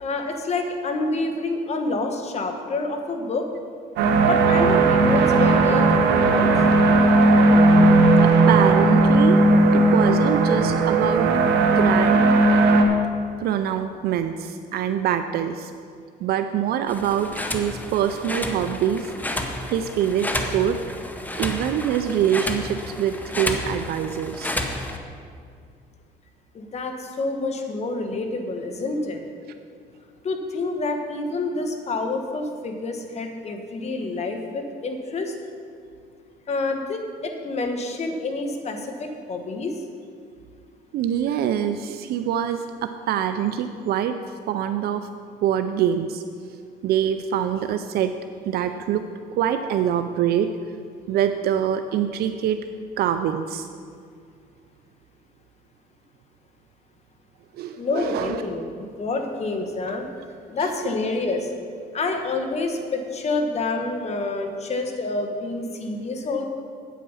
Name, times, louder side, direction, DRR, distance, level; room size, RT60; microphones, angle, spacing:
voice 1, 0.0-3.5 4.2-6.5 26.5-29.2 30.2-35.3 36.5-39.8 57.7-60.1 60.5-61.5 61.9-66.5, left 3 dB, 40° left, 5 dB, 1.3 m, -28 dB
sound 1, 4.0-12.8, right 2 dB, 85° right, 1.1 m, -16 dB
voice 2, 8.5-9.4 9.7-11.3 11.6-12.2 13.4-15.7 16.2-19.1 19.7-20.8 21.4-24.5 40.9-44.1 44.5-45.1 45.4-46.2 46.8-48.1 48.5-49.0 49.3-50.5 51.1-52.6 53.0-53.7 57.6-58.4 59.9-60.0 60.8-60.9, right 9 dB, 65° right, 9 dB, 0.5 m, -24 dB
sound 2, 16.9-25.0, left 1 dB, 10° left, 0.8 m, -31 dB
8.6 x 8.4 x 5.6 m, 2.2 s
cardioid pair, 110°, 17 cm